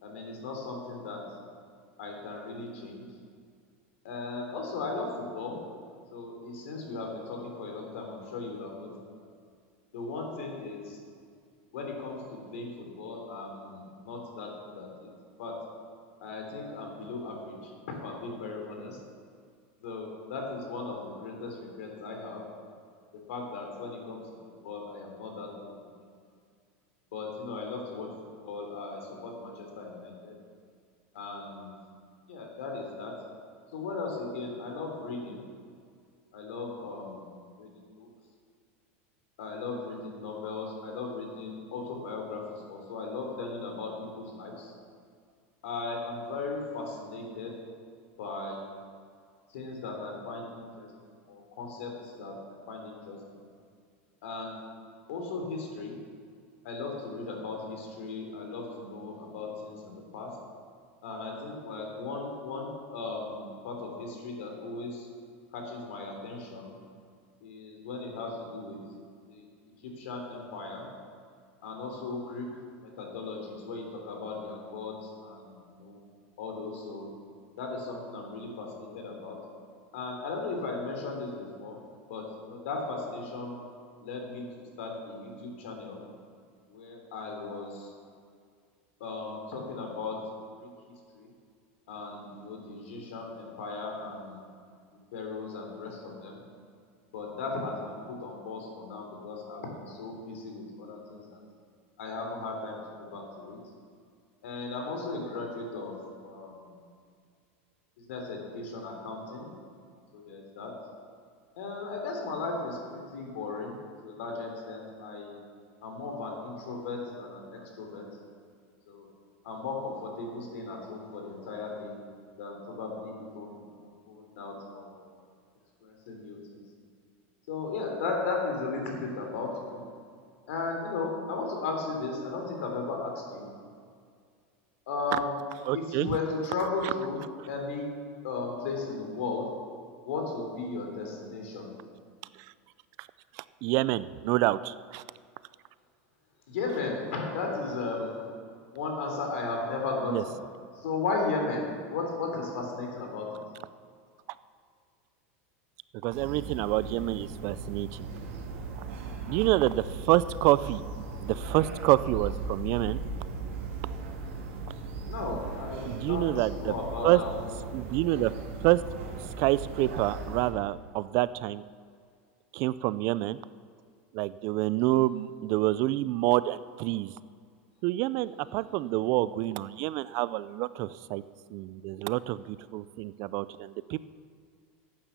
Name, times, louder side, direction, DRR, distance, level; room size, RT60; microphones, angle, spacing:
voice 1, 0.0-1.2 2.0-3.0 4.0-5.6 6.1-9.2 9.9-11.0 11.7-15.1 15.4-15.6 16.2-19.0 19.8-22.4 23.3-24.2 24.6-25.7 27.1-28.1 28.4-30.4 31.1-31.8 32.3-33.1 33.7-35.4 36.3-37.3 37.6-38.1 39.4-44.7 45.6-47.5 48.2-48.6 49.5-53.4 54.2-54.6 55.1-55.9 56.6-60.3 61.0-65.1 65.5-66.7 67.4-68.8 69.3-69.5 69.8-70.9 71.6-72.5 72.8-76.0 76.4-77.1 77.6-79.4 79.9-81.8 82.1-83.5 84.0-84.5 84.8-86.0 86.7-87.9 89.0-90.2 90.5-90.7 91.1-91.3 91.9-94.4 95.1-96.4 97.1-101.4 102.0-103.6 104.4-105.9 106.2-106.8 108.0-109.5 110.1-110.7 111.5-113.8 114.0-115.4 115.8-118.0 118.9-119.1 119.4-121.9 122.4-125.1 125.8-126.6 127.5-129.8 130.5-133.5 134.9-135.4 135.7-137.2 137.5-137.9 138.2-139.5 140.0-141.7 146.5-148.2 148.7-150.4 150.7-153.3 165.0-167.4, left 3 dB, 85° left, 1 dB, 3.3 m, -36 dB
voice 2, 135.7-136.2 143.0-143.1 143.4-145.0 150.1-150.2 156.0-158.1 159.3-160.8 161.2-163.0 165.9-166.7 167.0-167.2 167.7-168.3 168.6-168.8 169.4-171.6 172.5-173.4 174.1-177.1 177.8-181.2 181.5-184.0, right 17 dB, 45° right, 17 dB, 0.3 m, -27 dB
sound 1, 156.1-170.5, right 3 dB, 80° right, 2.0 m, -38 dB
11.5 x 9.0 x 7.0 m, 2.1 s
supercardioid pair, 150°, 7 cm